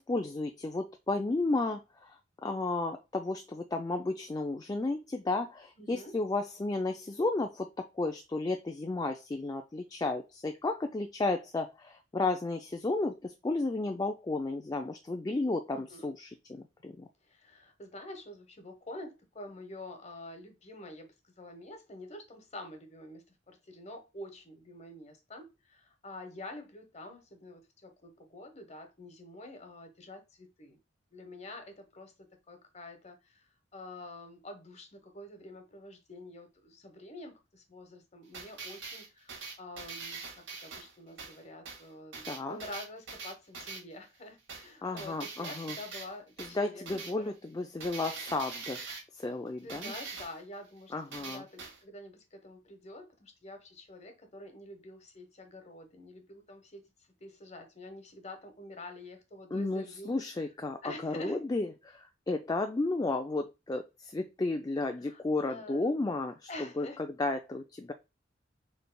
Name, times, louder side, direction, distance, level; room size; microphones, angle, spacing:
voice 1, 0.0-7.7 7.9-17.1 42.3-42.6 44.8-45.7 46.4-48.8 49.2-49.9 50.9-51.4 59.5-60.8 61.0-66.5 66.8-66.9 67.2-67.9, left 2 dB, 20° left, 0.4 m, -33 dB
voice 2, 5.8-6.1 15.7-16.1 17.3-30.8 31.1-32.1 32.5-47.4 49.6-50.9 51.2-56.8 57.2-60.1 60.8-61.4 65.0-65.2 65.5-65.9 66.5-67.0, left 1 dB, 35° left, 1.2 m, -47 dB
sound 1, 38.3-40.9 41.2-41.4 41.7-41.9 42.1-43.8 44.5-44.7 45.0-46.1 46.4-46.6 46.9-47.1 47.8-49.0 49.7-50.4 51.1-51.8, right 4 dB, 75° right, 1.8 m, -43 dB
6.8 x 3.3 x 2.2 m
head